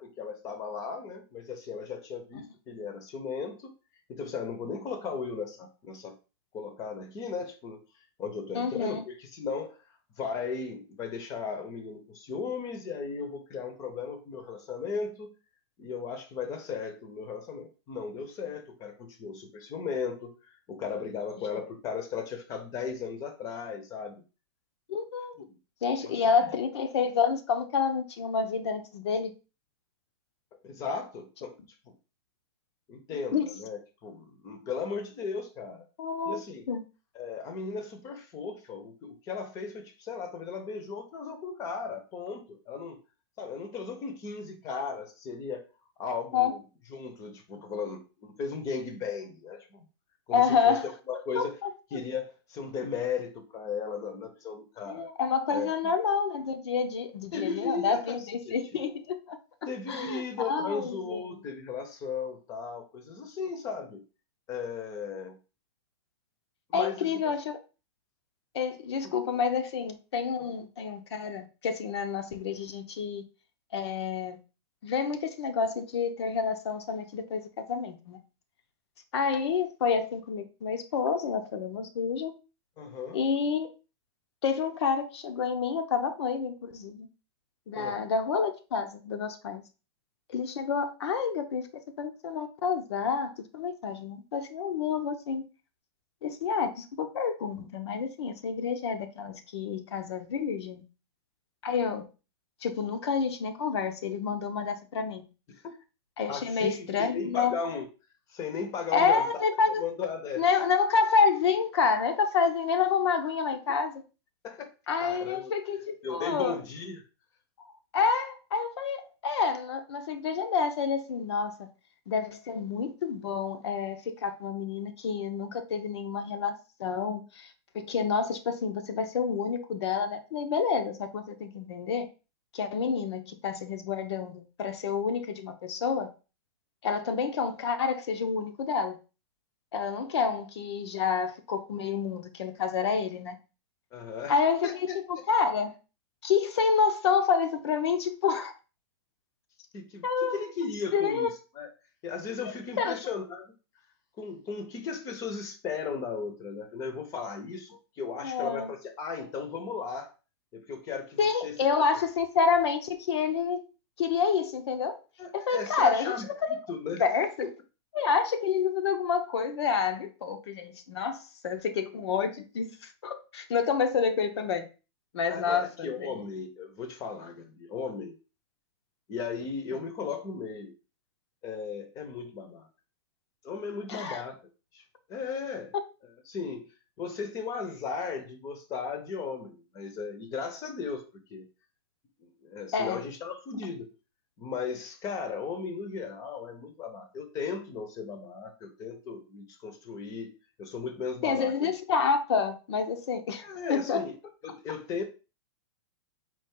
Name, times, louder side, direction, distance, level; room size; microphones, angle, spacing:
voice 1, 0.0-3.7 4.1-6.1 6.5-7.8 8.2-9.8 10.2-15.3 15.8-24.2 25.5-25.6 26.0-26.4 30.6-31.6 31.9-32.0 32.9-35.8 36.3-36.6 37.1-43.0 43.4-45.7 46.0-46.6 46.9-49.8 50.3-51.6 51.9-55.1 55.5-55.9 57.3-58.6 59.7-64.0 64.5-65.4 66.7-67.3 70.4-70.5 82.8-83.2 87.8-88.0 106.3-107.8 108.3-109.4 109.8-110.5 114.4-114.7 115.0-115.5 116.0-117.0 143.9-144.3 144.6-144.7 149.7-150.0 150.3-151.3 151.6-151.7 152.0-153.5 154.2-160.1 160.5-161.6 165.2-166.3 166.7-167.0 175.3-178.2 179.1-180.7 181.4-182.7 183.4-184.4 184.7-184.8 185.1-185.7 186.3-186.7 187.0-191.5 192.2-193.9 194.4-200.3 200.6-201.7 203.4-204.2 204.4-205.0, left 5 dB, 25° left, 0.6 m, -36 dB
voice 2, 8.5-9.0 24.9-25.4 25.8-29.3 33.1-33.5 36.0-36.4 36.7-36.8 46.3-46.5 50.3-50.9 51.3-51.7 54.9-59.4 59.9-61.2 66.7-67.6 68.5-73.2 73.7-74.4 74.8-78.2 79.1-82.3 83.1-83.7 84.4-87.1 87.7-89.6 90.3-91.7 92.0-95.4 96.2-100.8 101.6-102.1 102.6-105.3 106.2-107.6 108.9-109.8 110.4-114.0 114.9-116.6 117.9-121.7 122.1-126.5 126.8-132.1 132.5-136.1 136.8-139.0 139.7-143.3 144.3-145.8 146.2-148.5 150.0-150.4 150.9-151.3 152.8-153.0 158.2-158.7 161.2-163.6 164.0-165.0 165.3-166.6 167.0-167.5 167.9-174.7 175.1-176.1 183.9-184.2 192.7-193.0 201.2-204.0, left 6 dB, 75° left, 0.7 m, -28 dB
4.4 x 2.4 x 3.6 m
hypercardioid pair, 155°, 14 cm